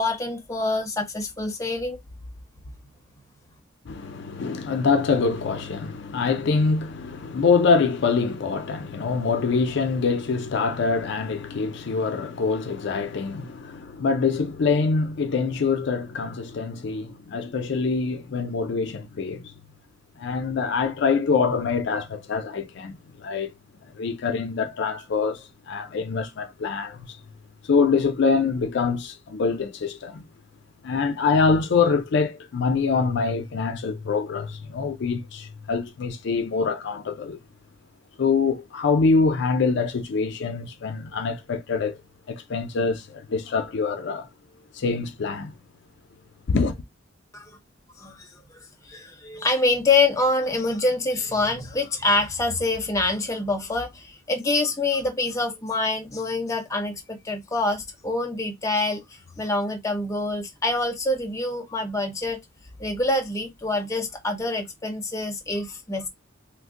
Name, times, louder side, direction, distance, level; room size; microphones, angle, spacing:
voice 1, 0.0-2.0 47.3-47.5 48.0-59.0 59.4-62.4 62.8-66.1, left 2 dB, 15° left, 0.6 m, -26 dB
voice 2, 3.9-19.5 20.2-23.5 23.9-27.2 27.7-30.2 30.8-37.4 38.2-42.0 42.3-44.3 44.7-45.5 46.5-46.8, left 4 dB, 60° left, 0.4 m, -24 dB
2.5 x 2.0 x 3.6 m
head